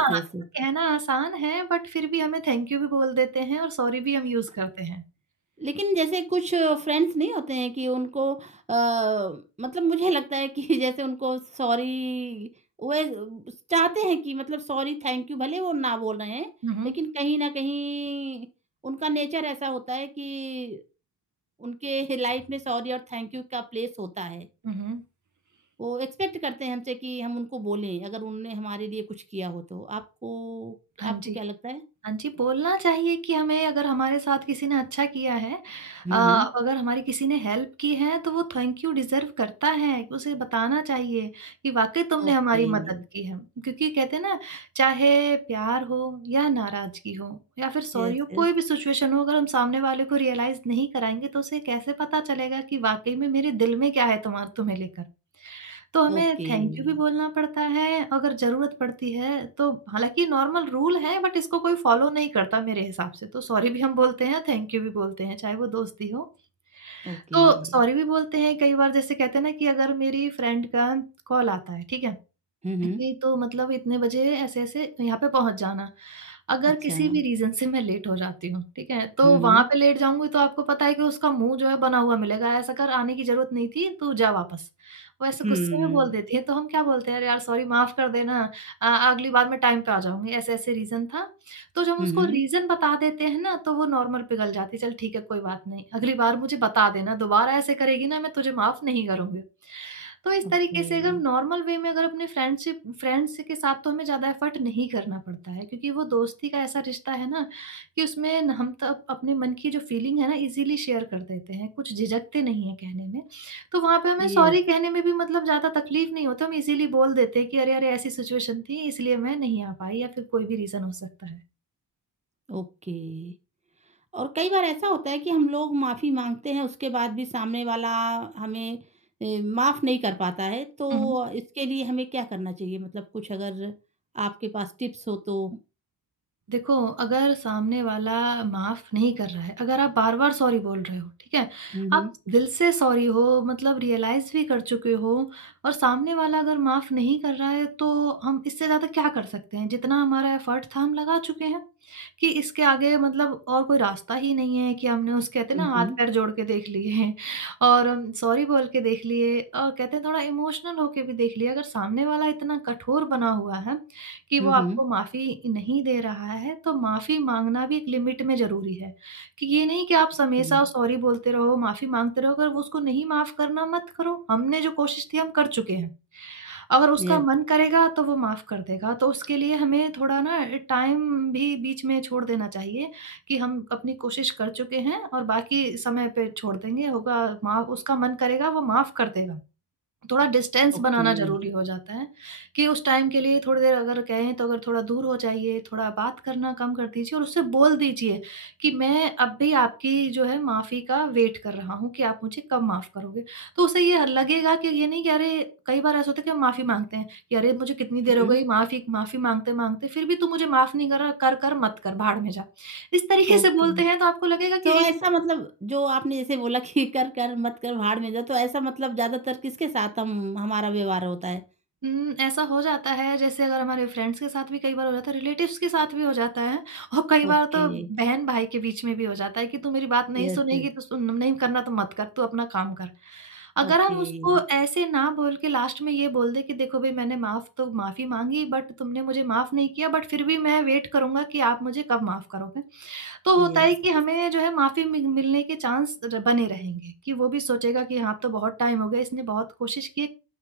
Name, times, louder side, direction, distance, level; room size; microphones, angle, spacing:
voice 1, 0.0-0.4 5.6-12.5 12.8-16.5 16.8-18.5 18.8-20.8 21.6-24.5 25.8-30.7 31.0-31.8 36.0-36.5 42.2-43.0 47.9-48.5 56.1-57.0 67.0-67.6 72.6-73.0 76.9-77.2 79.2-79.6 85.4-86.1 92.0-92.4 100.4-101.2 114.2-114.5 122.5-123.3 124.1-128.8 129.2-133.7 134.1-135.6 141.7-142.1 155.5-156.0 164.4-164.8 170.4-170.6 177.0-177.2 191.0-191.3 208.2-208.4 213.3-213.8 214.6-221.4 227.2-227.9 230.2-230.6 233.6-234.4 243.4-243.7, right 3 dB, 15° right, 1.1 m, -28 dB
voice 2, 0.5-5.0 16.6-17.0 24.6-25.0 31.0-31.4 32.0-55.0 55.4-66.2 66.8-72.2 73.0-121.4 130.9-131.2 136.5-142.0 142.3-151.6 151.9-189.4 190.1-214.9 221.8-250.1, right 5 dB, 45° right, 1.2 m, -24 dB
5.9 x 5.8 x 5.0 m
cardioid pair, 70°, 42 cm